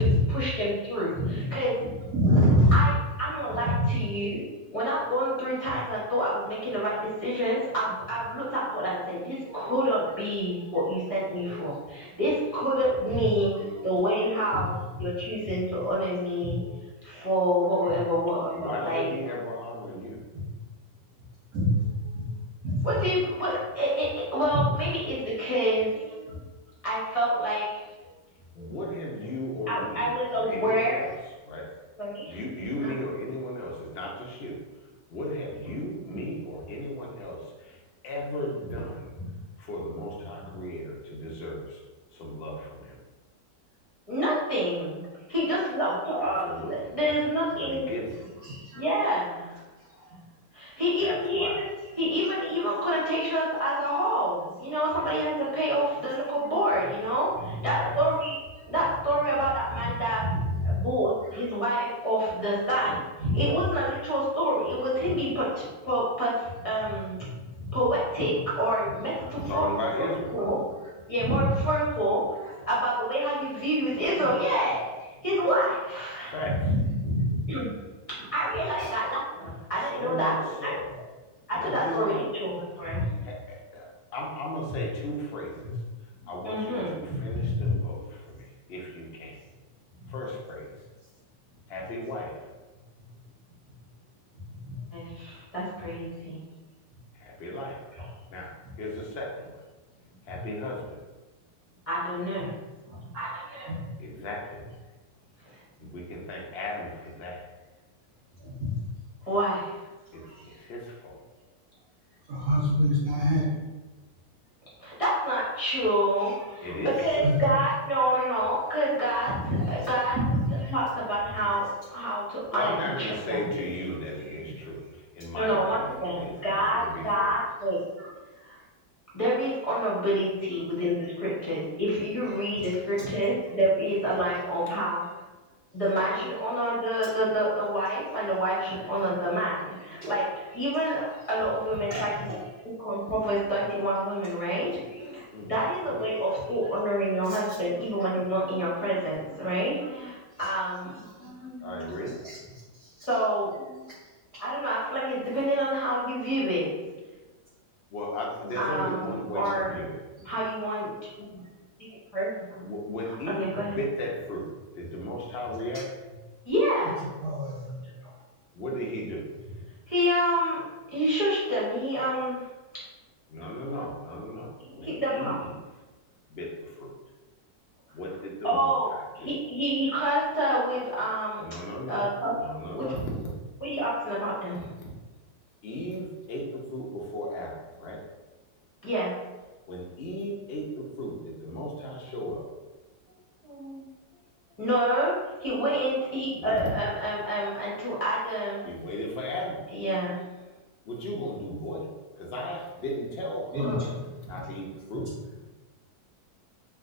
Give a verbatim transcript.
just push them through. Because I, I'm not gonna lie to you. When I've gone through times I thought I was making the right decisions, I've I've looked at God and said, this couldn't be what you sent me for. This couldn't mean the way how you're choosing to honor me for whatever, whatever. Like, what do you? What? It, it, well, maybe it's because I felt like. What have you? Or I, I was aware. Right? You, you, me, or anyone else. It's not just you. What have you, me, or anyone else ever done for the Most High Creator to deserve some love from Him? Nothing. He just loves us. There's nothing. Yeah. He even, he even, he even, even couldn't take us as a whole. You know, somebody has to pay off the local board. You know, that story, that story about that man that bought his wife off the side. It wasn't a literal story. It was him being po po po um, poetic or metaphorical. Yeah, more metaphorical about the way how he viewed with Israel. Yeah, his wife. Right. I realized that. I didn't know that. I, I took that story literal. I'm, I'm gonna say two phrases. I want mm-hmm. you to finish them both for me, if you can. First phrase. Happy wife. That's crazy. Happy life. Now, here's the second one. Happy husband. I don't know. I don't know. Exactly. We can thank Adam for that. Why? It's, it's his fault. A husband is not happy. That's not true. It is. Because God, no, no, no. Because God, God talks about how how to. I'm not going to say to you that it is true. In my no, no, God, God, wait. There is honorability within the scriptures. If you read the scriptures, there is a line of how the man should honor the, the, the, the wife and the wife should honor the man. Like, even a lot of women try to speak on Proverbs thirty-one women, right? That is a way of still honoring your husband even when he's not in your presence, right? Um, I agree. So, I don't know, I feel like it's depending on how you view it. Well, I, there's um, only one way or to view it. How you want to see it personally. When you okay, bit that fruit, did the Most High react? Yeah. What did he do? He, um, he shushed them. He, um... No, no, no, no, no, no. Kicked them out. Bit the fruit. What did the Oh, Most High do? he, he, he cursed her with, um... No, no, no. Uh, no, no, no. What are you asking about him? Eve ate the fruit before Adam, right? Yeah. When Eve ate the fruit, did the Most High show up? No, he waited he, uh, um, um, um, until Adam. He waited for Adam? Yeah. What you gonna do, boy? Because I didn't tell him mm-hmm. not to eat the fruit.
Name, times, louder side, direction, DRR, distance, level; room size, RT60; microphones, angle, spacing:
voice 1, 0.0-1.8 2.7-2.9 3.2-4.4 4.7-19.1 22.8-26.4 26.8-27.7 28.6-28.7 29.7-31.1 32.0-32.4 32.8-32.9 44.1-45.0 45.3-47.8 48.7-49.6 50.5-51.6 52.0-58.4 58.7-60.2 60.6-63.0 63.3-67.2 67.7-69.7 70.0-70.1 70.4-70.6 71.1-74.9 75.2-76.3 77.5-77.7 78.1-80.7 81.5-83.2 86.4-86.9 94.9-96.4 98.0-98.1 101.9-102.5 109.3-109.8 114.8-119.3 119.7-120.2 120.7-123.4 125.3-127.8 128.4-128.6 129.1-135.2 135.7-142.3 142.8-152.1 153.1-153.8 154.4-156.7 158.5-159.8 160.2-160.9 162.1-162.7 163.3-163.8 166.5-167.1 169.9-170.6 170.9-172.5 173.7-173.9 174.6-175.4 178.4-178.9 179.1-181.4 181.9-182.3 182.7-182.9 183.6-184.6 188.8-189.2 193.4-193.9 194.6-198.7 199.7-200.2, equal, 30° left, -8 dB, 0.7 m, -28 dB
voice 2, 1.1-1.5 2.1-2.8 3.5-3.9 13.1-13.2 14.5-14.6 16.4-16.5 20.3-20.4 21.5-21.7 22.0-22.2 22.6-22.8 24.5-24.6 48.4-48.8 50.0-50.2 57.4-57.6 60.2-60.8 63.2-63.4 67.6-67.7 71.2-71.5 76.4-77.5 78.8-78.9 82.9-83.0 87.1-87.8 90.0-90.1 94.6-94.7 100.3-100.4 102.8-103.8 108.4-108.7 110.3-110.5 112.3-113.4 117.2-117.6 119.2-119.7 120.2-120.7 124.4-124.5 128.0-128.1 133.0-133.1 141.9-142.1 145.0-145.1 145.8-146.2 147.4-147.5 151.2-151.3 152.2-153.1 167.2-167.8 203.5-203.9, left 1 dB, 65° right, -8 dB, 1.2 m, -27 dB
voice 3, 18.5-20.2 28.5-31.1 31.4-31.7 32.3-34.6 35.1-37.8 38.0-39.1 39.6-41.8 42.1-43.0 46.2-46.9 47.6-48.2 51.0-51.6 57.8-58.0 69.4-70.3 76.3-76.6 79.8-80.9 81.5-82.3 83.2-85.7 86.3-89.4 90.1-90.7 91.7-92.5 97.1-97.8 98.3-98.5 98.8-99.6 100.3-101.0 104.0-104.6 105.8-107.4 110.1-111.2 116.6-117.3 122.5-127.3 145.3-145.6 151.6-152.2 157.9-160.0 162.6-164.5 164.8-165.9 168.5-169.2 173.3-175.5 176.3-176.9 177.9-179.3 181.4-183.1 184.8-184.9 185.6-188.0 189.7-192.4 196.3-196.6 198.6-199.6 200.9-201.9 202.2-203.9 204.2-205.1, left 1 dB, 85° left, -2 dB, 0.5 m, -35 dB
3.4 x 2.5 x 2.5 m, 1.2 s
omnidirectional pair, 1.9 m